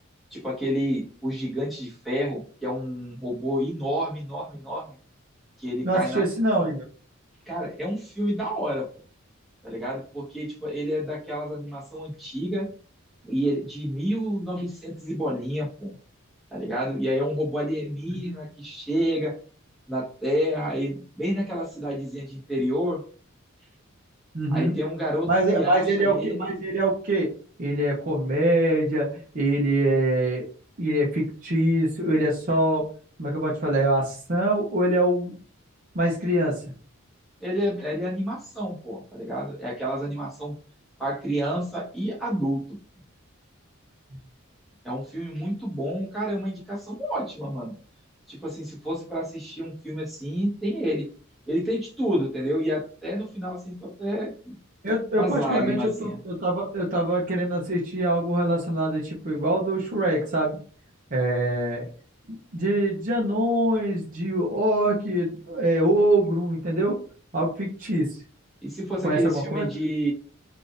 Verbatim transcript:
Tipo aquele, o Gigante de Ferro, que é um robô enorme, enorme, enorme, que ele Não cai assisti na... esse não, Igor. Cara, é um filme da hora, pô, tá ligado? Porque, tipo, ele é daquelas animação antiga e é de mil e novecentos e bolinha, pô, tá ligado? E aí é um robô alienígena que chega na Terra, aí bem naquela cidadezinha de interior, uhum. Aí tem um garoto... Mas, que mas, ele, é o, ele... mas ele é o quê? Ele é comédia, ele é, ele é fictício, ele é só, como é que eu posso te falar, é ação ou ele é o mais criança? Ele é, ele é animação, pô, tá ligado? É aquelas animação para criança e adulto. É um filme muito bom, cara, é uma indicação ótima, mano. Tipo assim, se fosse para assistir um filme assim, tem ele. Ele tem de tudo, entendeu? E até no final, assim, tô até... Eu, eu praticamente, eu, tô, eu, tava, eu tava querendo assistir algo relacionado, tipo, igual do Shrek, sabe? É, de, de anões, de orc, é, ogro, entendeu? Algo fictício. E se fosse aquele filme de,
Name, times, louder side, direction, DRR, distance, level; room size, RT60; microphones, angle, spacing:
voice 1, 0.3-4.9 5.6-6.2 7.5-8.9 9.6-12.7 13.2-15.9 16.5-19.3 19.9-23.0 24.5-25.3 25.5-26.5 37.4-40.5 41.0-42.6 44.8-47.7 48.3-51.0 51.5-54.5 55.1-56.2 68.6-70.1, equal, ahead, -7 dB, 1.3 m, -29 dB
voice 2, 5.8-6.8 18.2-18.3 24.3-24.7 25.3-27.3 27.6-30.4 30.8-32.8 33.2-35.3 35.9-36.6 54.8-60.6 61.1-61.9 62.3-66.9 67.3-68.2 69.0-69.7, right 1 dB, 40° right, -4 dB, 0.7 m, -24 dB
3.6 x 2.5 x 2.5 m, 0.41 s
head